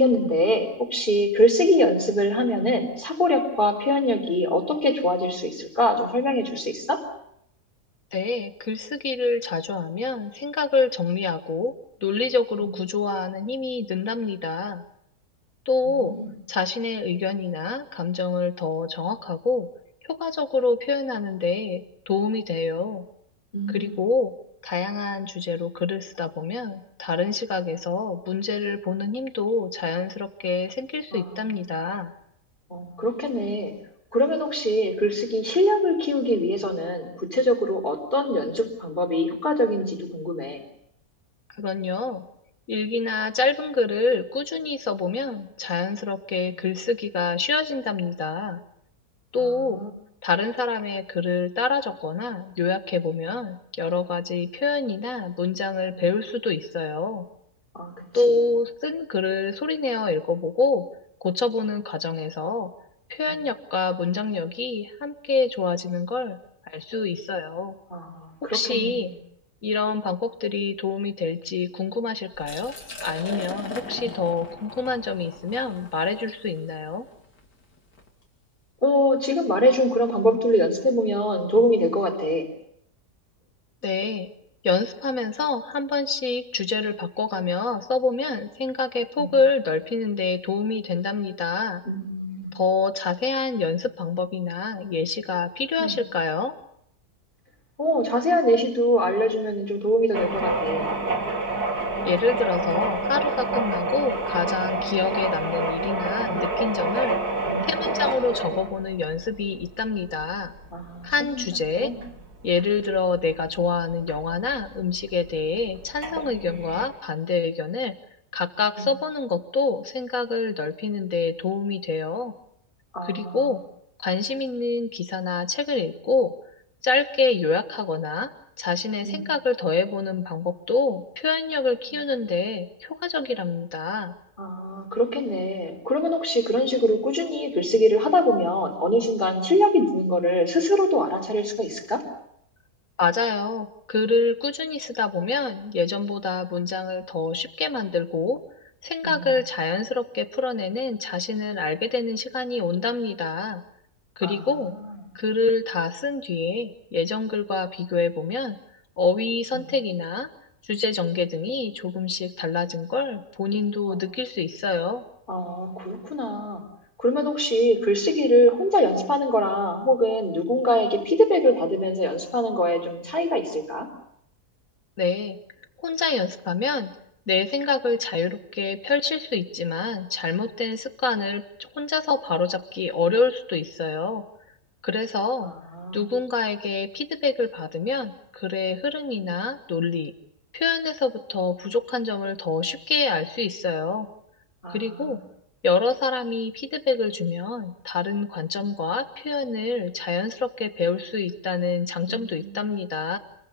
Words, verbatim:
했는데 혹시 글쓰기 연습을 하면은 사고력과 표현력이 어떻게 좋아질 수 있을까? 좀 설명해 줄 수 있어? 네, 글쓰기를 자주 하면 생각을 정리하고 논리적으로 구조화하는 힘이 는답니다. 또 음, 자신의 의견이나 감정을 더 정확하고 효과적으로 표현하는 데 도움이 돼요. 음, 그리고 다양한 주제로 글을 쓰다 보면 다른 시각에서 문제를 보는 힘도 자연스럽게 생길 수 아, 있답니다. 어, 그렇겠네. 그러면 혹시 글쓰기 실력을 키우기 위해서는 구체적으로 어떤 연습 방법이 효과적인지도 궁금해. 그건요, 일기나 짧은 글을 꾸준히 써보면 자연스럽게 글쓰기가 쉬워진답니다. 또, 아, 다른 사람의 글을 따라 적거나 요약해보면 여러 가지 표현이나 문장을 배울 수도 있어요. 아, 그치. 또, 쓴 글을 소리내어 읽어보고 고쳐보는 과정에서 표현력과 문장력이 함께 좋아지는 걸 알 수 있어요. 아, 그렇겠네. 혹시 이런 방법들이 도움이 될지 궁금하실까요? 아니면 혹시 더 궁금한 점이 있으면 말해줄 수 있나요? 어, 지금 말해준 그런 방법들로 연습해보면 도움이 될 것 같아. 네. 연습하면서 한 번씩 주제를 바꿔가며 써보면 생각의 폭을 넓히는 데 도움이 된답니다. 음, 더 자세한 연습 방법이나 예시가 음. 필요하실까요? 어, 자세한 예시도 알려주면 좀 도움이 더 될 것 같아. 예를 들어서 하루가 끝나고 가장 기억에 남는 일이나 느낀 점을 세 문장으로 적어보는 연습이 있답니다. 아, 세 한 주제, 문장으로? 예를 들어 내가 좋아하는 영화나 음식에 대해 찬성 의견과 반대 의견을 각각 써보는 것도 생각을 넓히는 데 도움이 돼요. 아, 그리고 관심 있는 기사나 책을 읽고 짧게 요약하거나 자신의 음, 생각을 더해보는 방법도 표현력을 키우는데 효과적이랍니다. 아, 그렇겠네. 그러면 혹시 그런 식으로 꾸준히 글쓰기를 하다 보면 어느 순간 실력이 느는 거를 스스로도 알아차릴 수가 있을까? 맞아요. 글을 꾸준히 쓰다 보면 예전보다 문장을 더 쉽게 만들고 생각을 음, 자연스럽게 풀어내는 자신을 알게 되는 시간이 온답니다. 그리고 아, 글을 다 쓴 뒤에 예전 글과 비교해 보면 어휘 음, 선택이나 주제 전개 등이 조금씩 달라진 걸 본인도 느낄 수 있어요. 아, 그렇구나. 그러면 혹시 글쓰기를 혼자 연습하는 거랑 혹은 누군가에게 피드백을 받으면서 연습하는 거에 좀 차이가 있을까? 네, 혼자 연습하면 내 생각을 자유롭게 펼칠 수 있지만 잘못된 습관을 혼자서 바로잡기 어려울 수도 있어요. 그래서 아, 누군가에게 피드백을 받으면 글의 흐름이나 논리, 표현에서부터 부족한 점을 더 쉽게 알 수 있어요. 아, 그리고 여러 사람이 피드백을 주면 다른 관점과 표현을 자연스럽게 배울 수 있다는 장점도 음. 있답니다.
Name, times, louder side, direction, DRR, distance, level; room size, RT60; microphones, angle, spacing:
voice 1, 0.0-7.0 12.6-12.7 15.8-16.3 23.5-24.0 31.1-31.4 32.7-33.8 34.1-40.6 49.4-49.9 55.9-56.0 57.7-58.0 63.3-63.4 67.9-69.1 78.8-82.5 89.2-89.3 91.8-92.5 95.8-96.0 97.8-100.9 107.5-107.7 110.7-111.5 111.8-112.0 118.8-118.9 122.9-123.5 129.0-129.3 134.4-142.1 149.0-149.4 154.2-155.0 159.5-159.6 163.9-164.0 165.3-166.7 167.0-173.9 185.4-186.1 189.2-189.3 194.6-195.1 198.5-198.7 202.1-202.7, left 1 dB, 30° left, 4 dB, 4.4 m, -23 dB
voice 2, 8.1-11.7 12.0-14.8 15.7-16.2 16.5-19.7 20.0-23.0 23.7-24.3 24.6-32.1 41.6-42.2 42.7-48.6 49.3-49.8 50.2-57.3 58.1-60.9 61.2-62.7 63.1-66.4 66.6-67.8 68.5-69.1 69.6-72.7 73.0-77.1 83.8-84.3 84.6-91.8 92.5-96.5 102.0-107.2 107.7-110.5 111.0-111.9 112.4-118.0 118.3-122.3 123.0-123.6 124.0-126.3 126.8-128.3 128.6-134.1 143.0-148.4 148.8-153.6 154.2-154.7 155.2-158.6 159.0-160.3 160.7-165.0 175.0-175.4 175.8-176.9 177.3-184.2 184.8-185.5 185.9-190.1 190.5-194.1 194.7-195.2 195.6-203.2, left 4 dB, 55° left, 9 dB, 1.9 m, -26 dB
Liquid, 72.3-78.1, left 2 dB, 90° left, 3.8 m, -39 dB
sound 1, 100.1-116.9, right 2 dB, 65° right, 3.5 m, -28 dB
29.0 x 22.0 x 7.0 m, 0.74 s
omnidirectional pair, 1.8 m